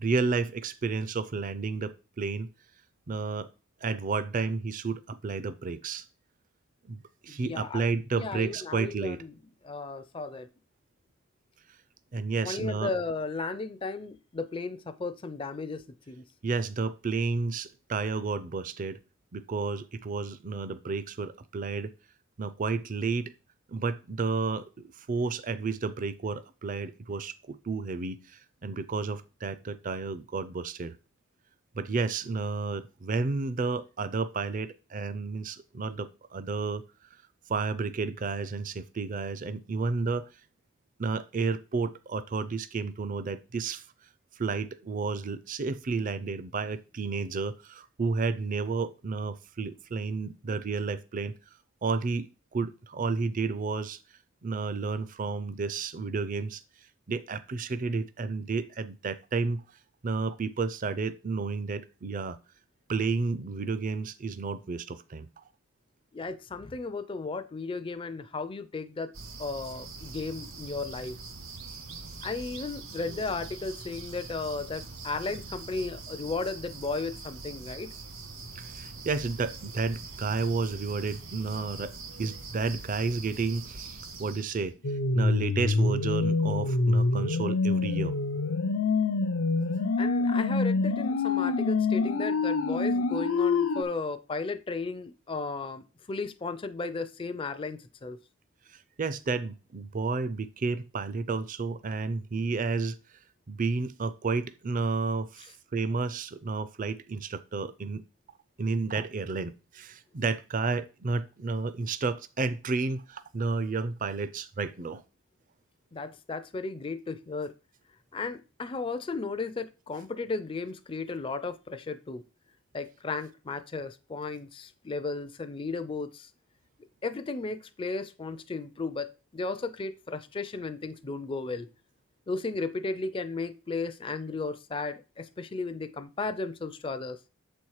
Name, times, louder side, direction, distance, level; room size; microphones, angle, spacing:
voice 1, 0.0-2.5 3.1-3.5 3.8-6.0 6.9-9.2 12.1-12.9 16.4-19.0 19.3-21.9 22.4-23.3 23.7-24.6 25.1-28.2 28.6-31.0 31.8-36.8 37.5-40.2 41.0-43.8 44.4-51.3 51.8-54.0 54.4-56.6 57.1-59.6 60.0-62.4 62.9-65.3 78.6-81.9 82.2-84.7 85.1-88.2 99.0-102.9 103.5-105.4 105.7-108.0 108.6-115.0, right 4 dB, 40° right, 0.5 m, -31 dB
voice 2, 7.3-7.8 8.1-9.3 9.6-10.5 12.4-16.2 66.1-69.1 69.4-71.2 72.2-77.9 90.0-98.2 105.4-105.5 115.9-117.5 118.1-122.2 122.7-126.3 127.0-131.7 132.3-137.2, left 3 dB, 25° left, 0.4 m, -35 dB
sound 1, 69.1-84.7, right 3 dB, 75° right, 1.4 m, -43 dB
sound 2, 84.8-93.8, left 3 dB, 80° left, 0.7 m, -26 dB
7.4 x 4.4 x 4.7 m
head